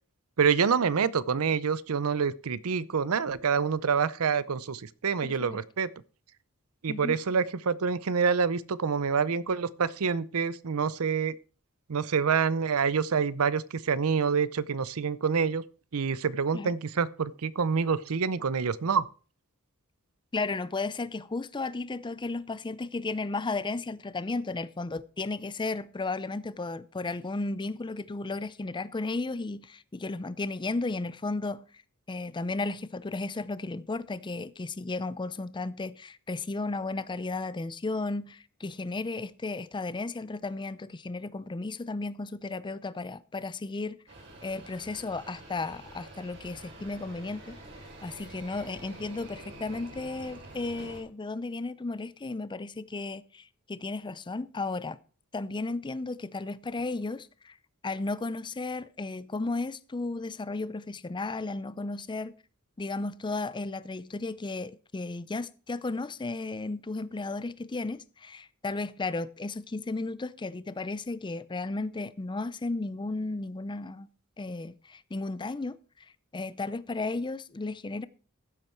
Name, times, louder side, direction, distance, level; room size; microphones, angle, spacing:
voice 1, 0.4-5.9 6.8-11.3 11.9-15.6 15.9-19.0, right 6 dB, 75° right, 0.6 m, -27 dB
voice 2, 5.2-5.6 6.9-7.2 16.5-16.7 20.3-31.7 32.1-44.0 44.4-47.6 48.0-55.0 55.3-57.6 57.8-62.3 62.8-74.1 74.4-78.1, left 3 dB, 20° left, 0.5 m, -34 dB
sound 1, 44.1-51.0, right 2 dB, 55° right, 4.2 m, -47 dB
15.0 x 7.8 x 4.5 m
head